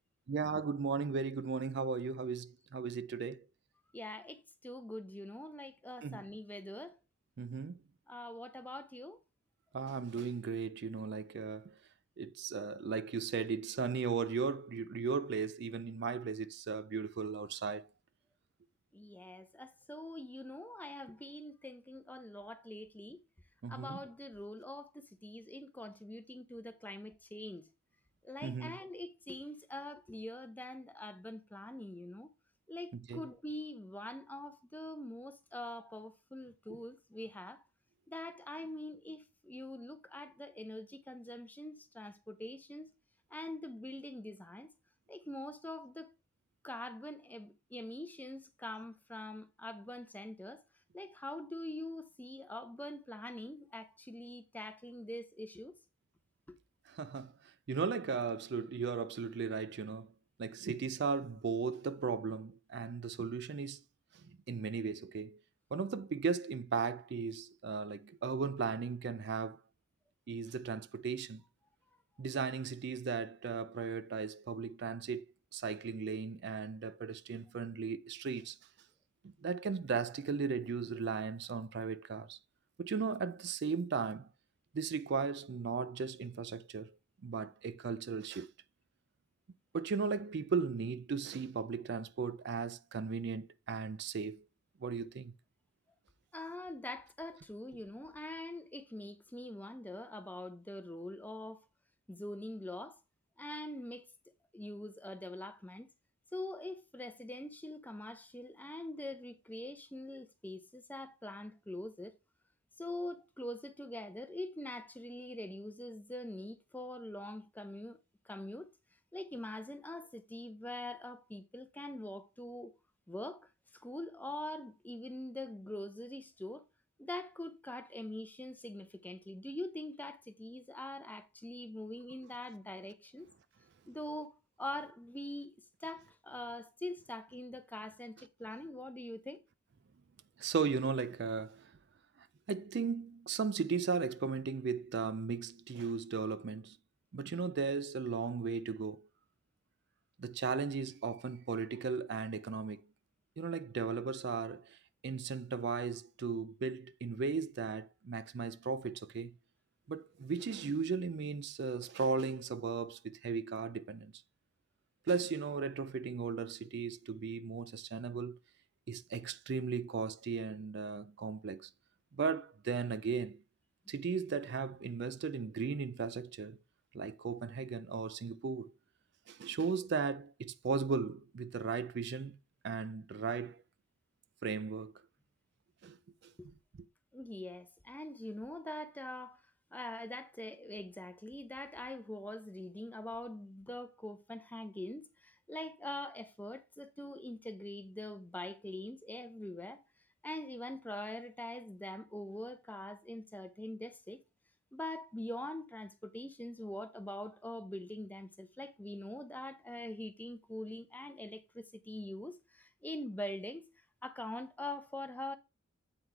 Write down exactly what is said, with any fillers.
Yeah, good morning. Very good morning. How are you? How is how is it today? Yeah, it's too good, you know, like a sunny weather. Mm-hmm. Uh, what about you? Ah, I'm doing great. You know, like uh, it's uh, like you said, it's sunny over your your place. Even in my place, it's uh, beautiful outside. Yes, uh, so you know, I have been thinking a lot lately Mm-hmm. about the role of the cities in contributing to the climate change. Like, Mm-hmm. and it seems uh, clear than the urban planning, you know, like Okay. could be one of the most uh, powerful tools we have. That I mean, if you look at the energy consumptions, transportations, and the building designs, like most of the carbon em- emissions come from urban centers. Like how do you see urban planning actually tackling these issues? You know, like uh, absolute, you are absolutely right. You know, like cities are both the problem and the solution is in many ways. Okay, one of the biggest impact is uh, like urban planning can have is the transportation. Designing cities that uh, prioritize public transit, cycling lane, and uh, pedestrian friendly streets that can drastically reduce reliance on private cars. But you know, at the same time, this requires not just infrastructure but a cultural shift. But you know, like people need to see public transport as convenient and safe. What do you think? Uh, that's uh, true, you know, and it makes me wonder about the role of zoning laws and mixed use uh, developments. So, if residential, commercial, and the recreational spaces are planned closer, so closer together, it naturally reduces the need for long commu- commutes. Like, imagine a city where uh, people can walk to work, school, or even the grocery store. That could cut emissions significantly. Do you think that cities are actually moving in that directions? Though, are we stuck, uh, still stuck in the car centric planning? What do you think? So you know, like uh, I think some cities are experimenting with uh, mixed use developments, but you know, there's a long way to go. The challenge is often political and economic. You know, like developers are incentivized to build in ways that maximize profits, okay? But which is usually means uh, sprawling suburbs with heavy car dependence. Plus, you know, retrofitting older cities to be more sustainable is extremely costly and uh, complex. But then again, cities that have invested in green infrastructure, like Copenhagen or Singapore, shows that it's possible with the right vision and right framework. Yes, and you know that uh, uh, that's uh, exactly that I was reading about the Copenhagen's like uh, efforts to integrate the bike lanes everywhere and even prioritize them over cars in certain districts. But beyond transportations, what about uh, building themselves? Like we know that uh, heating, cooling, and electricity use in buildings account uh, for her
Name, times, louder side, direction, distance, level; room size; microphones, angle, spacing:
voice 1, 0.3-3.5 6.0-6.2 7.4-7.8 9.7-11.8 12.2-17.9 23.6-24.0 28.4-28.8 32.9-33.2 56.9-57.3 57.7-60.1 60.4-63.8 64.5-65.4 65.7-69.6 70.3-71.4 72.2-75.2 75.5-78.6 79.2-82.4 82.8-84.3 84.7-86.9 87.2-88.5 89.7-94.4 94.8-95.3 140.4-141.7 142.2-146.8 147.1-149.1 150.2-152.8 153.4-154.8 155.0-159.4 159.9-164.1 165.1-168.4 168.9-171.7 172.2-173.4 173.9-176.6 176.9-178.7 179.3-182.4 182.6-183.6 184.4-184.9 185.8-186.0 186.2-186.3, right 5 dB, 55° right, 0.4 m, -36 dB
voice 2, 3.9-7.0 8.1-9.2 18.9-23.2 23.7-27.7 28.2-32.3 32.7-37.6 38.1-42.9 43.3-44.7 45.1-46.1 46.6-50.6 50.9-55.7 56.5-56.6 96.3-101.7 102.1-103.0 103.4-104.1 104.5-105.9 106.3-112.1 112.8-118.0 118.2-118.7 119.1-122.7 123.1-123.5 123.7-126.6 127.0-133.3 133.9-139.4 186.4-186.5 187.1-189.4 189.7-199.8 200.2-204.2 204.7-213.7 214.0-215.4, left 1 dB, 10° left, 0.6 m, -44 dB
8.0 x 3.7 x 4.6 m
head